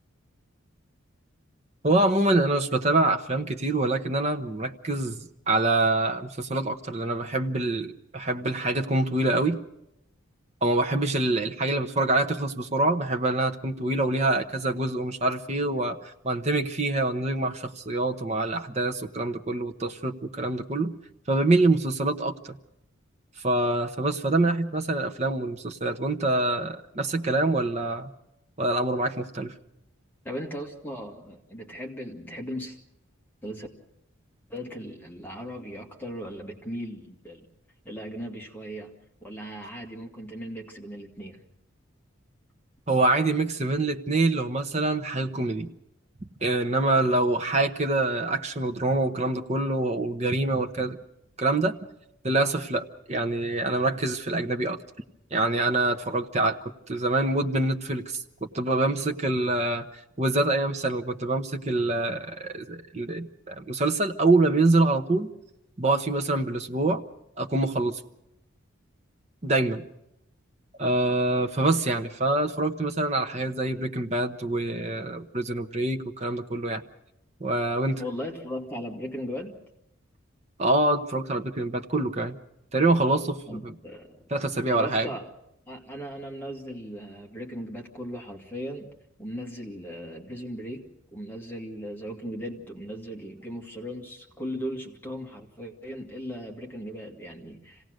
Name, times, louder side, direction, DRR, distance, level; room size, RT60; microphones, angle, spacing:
voice 1, 1.8-9.6 10.6-21.0 21.3-22.6 23.4-28.1 28.6-29.5 42.9-45.7 46.4-51.0 51.4-51.7 52.2-54.8 55.3-56.6 56.9-58.2 58.5-59.9 60.2-65.3 65.8-67.0 67.4-68.0 69.4-69.8 70.8-76.8 77.4-78.0 80.6-82.4 82.7-83.4 84.3-85.1, right 2 dB, 30° right, 5 dB, 1.0 m, -25 dB
voice 2, 30.2-32.8 33.4-33.7 34.5-37.5 37.8-38.9 39.2-41.4 78.0-79.6 83.5-84.3 84.7-85.3 85.7-88.9 89.2-97.8, equal, 10° left, 0 dB, 2.2 m, -37 dB
26.5 x 17.5 x 6.5 m, 0.83 s
head